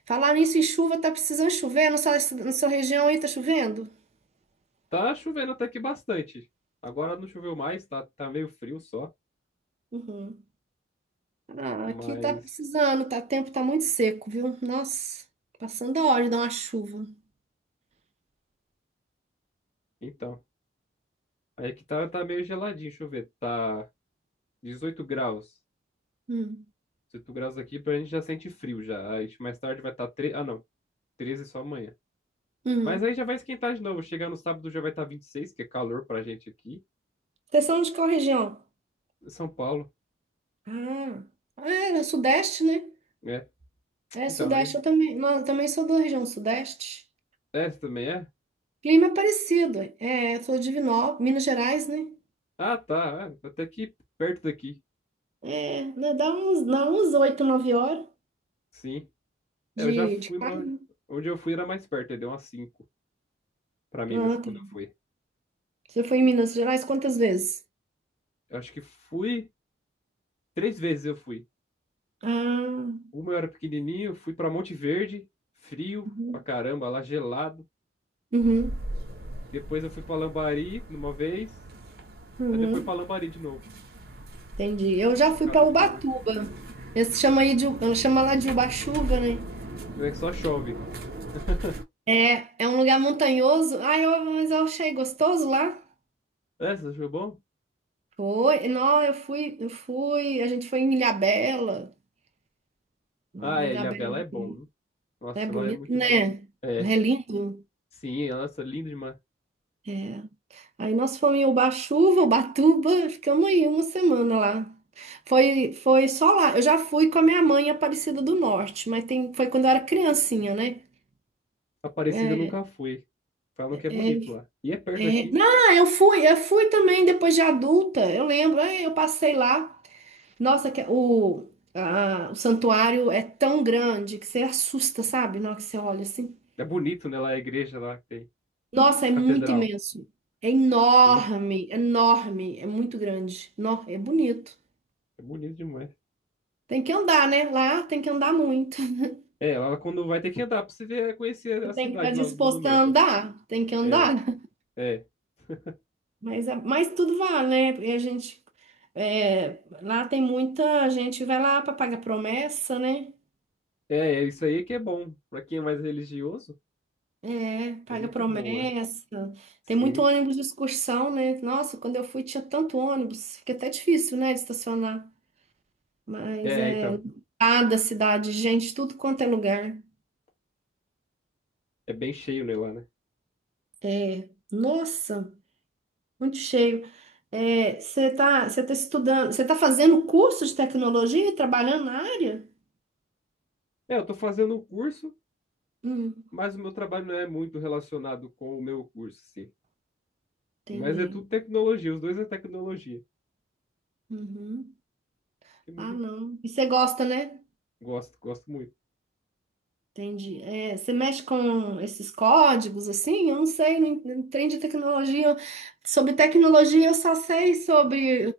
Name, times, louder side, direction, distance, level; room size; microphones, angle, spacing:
voice 1, 0.0-3.9 9.9-10.4 11.5-15.2 15.6-17.1 26.3-26.6 32.7-33.0 37.5-38.6 40.7-41.2 41.6-42.9 44.1-47.0 48.8-52.2 55.4-58.1 59.8-60.8 64.1-64.7 66.0-67.5 72.2-73.0 76.2-76.4 78.3-78.7 82.4-82.9 84.6-86.5 87.0-89.5 92.1-95.8 98.2-101.9 103.3-104.5 105.4-106.4 106.8-107.6 109.9-110.3 110.5-120.8 122.1-122.5 123.9-124.3 125.0-129.8 130.4-131.5 131.7-136.3 138.7-139.8 140.4-144.5 146.7-149.2 151.8-154.4 156.2-158.3 159.0-163.1 167.2-169.4 169.7-175.1 176.1-177.0 177.4-179.8 183.8-184.3 184.5-185.3 186.2-186.9 187.3-192.4 195.8-196.1 200.7-201.1 204.1-204.7 205.8-207.4 210.0-218.3, right 3 dB, 35° right, 0.4 m, -23 dB
voice 2, 4.9-6.4 6.8-9.1 11.8-12.4 20.0-20.4 21.6-23.8 24.6-25.4 27.3-30.6 31.2-31.9 32.8-36.4 36.6-36.8 39.2-39.8 43.2-43.4 44.4-44.7 47.5-48.3 52.6-53.9 54.2-54.8 58.8-59.1 59.8-60.7 61.1-62.7 63.9-64.9 68.5-69.5 70.6-71.4 73.1-75.3 75.6-76.1 76.5-77.6 79.5-81.5 82.5-83.6 85.5-86.0 90.0-90.8 91.3-91.8 96.6-97.4 103.4-104.7 105.2-106.2 106.6-106.9 108.0-109.2 121.8-123.0 123.6-125.3 136.6-138.2 139.3-139.6 141.0-141.2 145.2-145.9 149.4-152.8 153.8-154.0 154.8-155.0 155.5-155.6 163.9-166.5 167.9-168.7 169.8-170.0 176.4-177.0 181.9-182.8 193.9-195.1 196.3-199.5 200.7-203.0 205.7-206.0 207.8-208.7, left 2 dB, 35° left, 1.3 m, -31 dB
sound 1, 78.4-91.8, right 1 dB, 55° right, 0.7 m, -37 dB
4.1 x 2.4 x 2.8 m
head